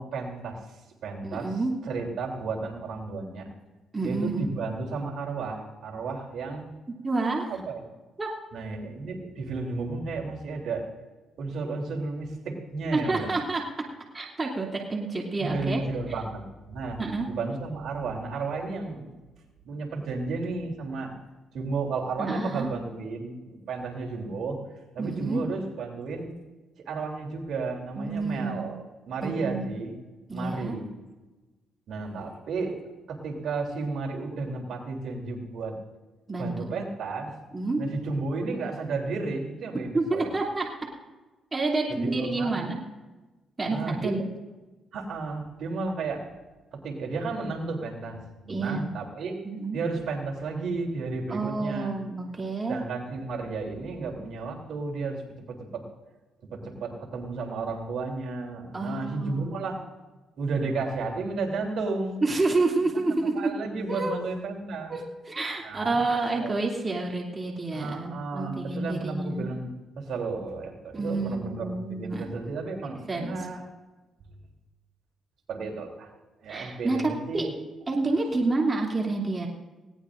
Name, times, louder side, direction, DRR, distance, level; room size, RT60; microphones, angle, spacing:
voice 1, 0.0-3.5 4.0-6.7 7.5-7.8 8.5-10.9 11.4-13.3 15.4-17.0 17.3-19.0 19.6-21.1 21.5-24.6 24.9-26.3 26.8-29.9 30.3-30.8 31.9-32.7 33.1-35.7 36.4-37.3 37.8-40.3 41.9-42.7 43.7-44.2 44.9-46.2 46.7-49.4 49.7-52.0 52.7-55.2 55.5-55.8 56.5-59.8 60.4-62.2 62.9-65.0 65.6-66.0 66.3-66.6 67.7-73.6 75.5-76.1 76.4-77.6, right 3 dB, 70° right, 0 dB, 3.3 m, -33 dB
voice 2, 1.2-1.8 3.9-4.5 7.0-7.5 8.2-8.3 12.9-13.6 14.1-15.8 17.0-17.3 22.2-22.7 25.0-25.5 28.0-28.7 29.2-29.7 30.3-30.7 36.3-36.7 37.5-37.8 39.9-40.7 41.5-42.8 43.6-44.2 48.5-48.9 49.4-49.8 51.3-52.8 58.7-59.6 62.2-63.5 63.9-64.3 64.9-69.5 70.9-72.3 73.1-73.4 76.5-77.5 77.9-79.5, right 3 dB, 25° right, -2 dB, 2.9 m, -29 dB
20.0 x 18.0 x 2.6 m, 1.2 s
cardioid pair, 90°, 0 cm